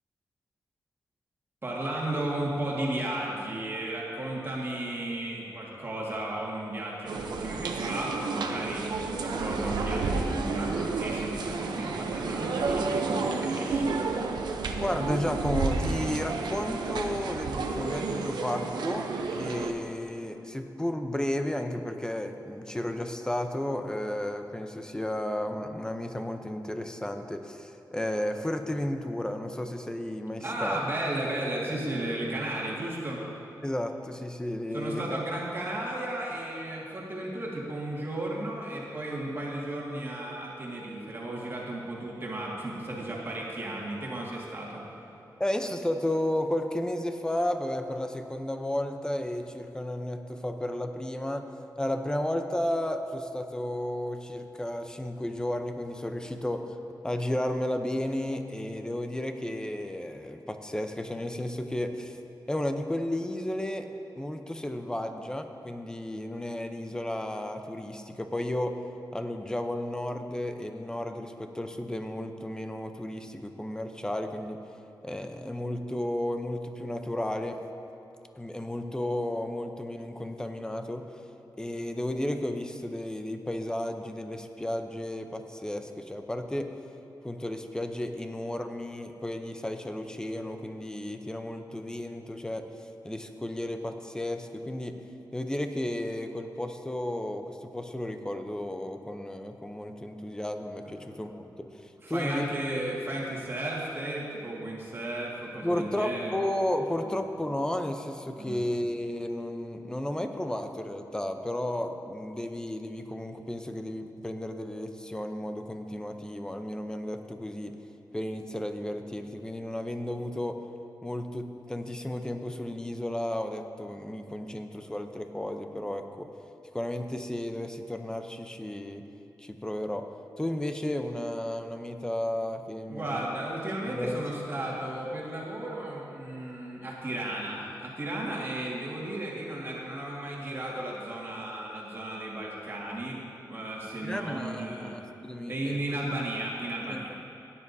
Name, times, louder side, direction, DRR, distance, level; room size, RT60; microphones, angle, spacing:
voice 1, 1.6-13.9 30.4-33.2 34.7-44.8 101.0-101.1 102.0-106.3 108.4-108.6 132.9-143.2 143.5-145.0 145.5-147.2, right 1 dB, 30° right, -4 dB, 2.0 m, -34 dB
sound 1, 7.1-19.7, right 4 dB, 85° right, 0.7 m, -31 dB
voice 2, 14.8-30.8 33.6-35.2 45.4-51.5 51.8-56.8 57.0-62.2 62.5-63.9 64.2-68.8 69.1-74.6 75.0-77.6 78.4-81.0 81.6-86.7 87.2-95.0 95.3-102.5 105.6-117.7 118.1-120.6 121.0-126.3 126.7-129.0 129.4-130.0 130.4-133.3 133.9-134.2 144.0-145.8 146.8-147.0, left 1 dB, 10° left, 6 dB, 0.7 m, -33 dB
16.5 x 9.7 x 2.8 m, 2.9 s
wide cardioid pair, 95°, 7 cm